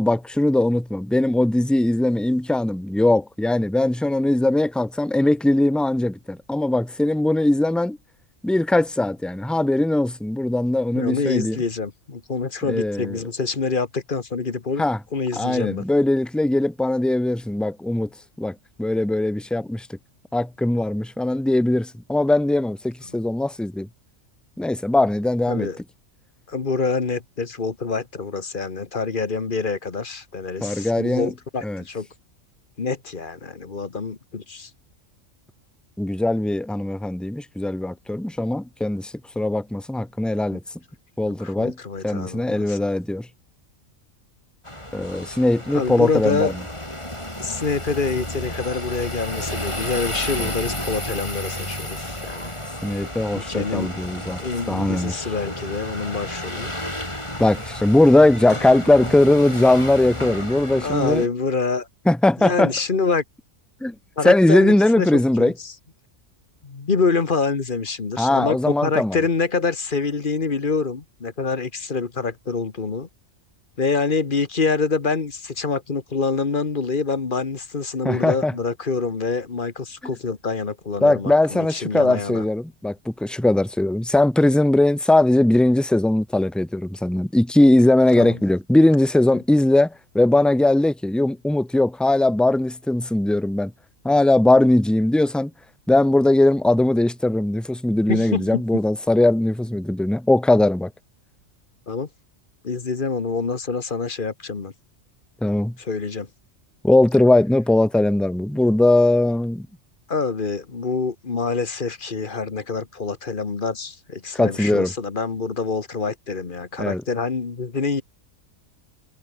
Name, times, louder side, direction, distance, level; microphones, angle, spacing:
voice 1, 0.0-8.0 8.4-11.6 12.7-13.2 14.8-15.0 15.4-18.1 18.4-19.9 20.3-23.9 24.6-25.7 30.6-31.3 31.6-31.8 36.0-40.6 41.2-41.8 42.0-43.3 44.9-46.5 50.4-50.5 52.8-54.4 54.7-55.2 57.4-61.2 62.1-62.7 63.8-63.9 64.2-65.5 68.2-69.2 78.0-78.5 81.0-93.7 94.0-95.5 95.9-100.9 105.4-105.7 106.8-109.7 114.3-114.9 116.8-117.0, left 1 dB, ahead, 1.2 m, -20 dB
voice 2, 10.9-14.8 15.1-15.8 23.1-23.2 25.5-25.8 26.5-32.1 32.8-34.7 41.3-42.8 45.7-46.5 47.4-52.5 53.3-54.0 54.4-56.7 60.8-61.9 62.4-63.2 64.2-65.7 66.6-73.1 73.8-82.4 88.2-88.4 98.1-98.6 101.9-102.1 102.6-104.7 105.8-106.3 110.1-118.0, left 4 dB, 45° left, 1.5 m, -26 dB
sound 1, 44.6-61.3, left 1 dB, 20° left, 5.8 m, -32 dB
omnidirectional pair, 1.3 m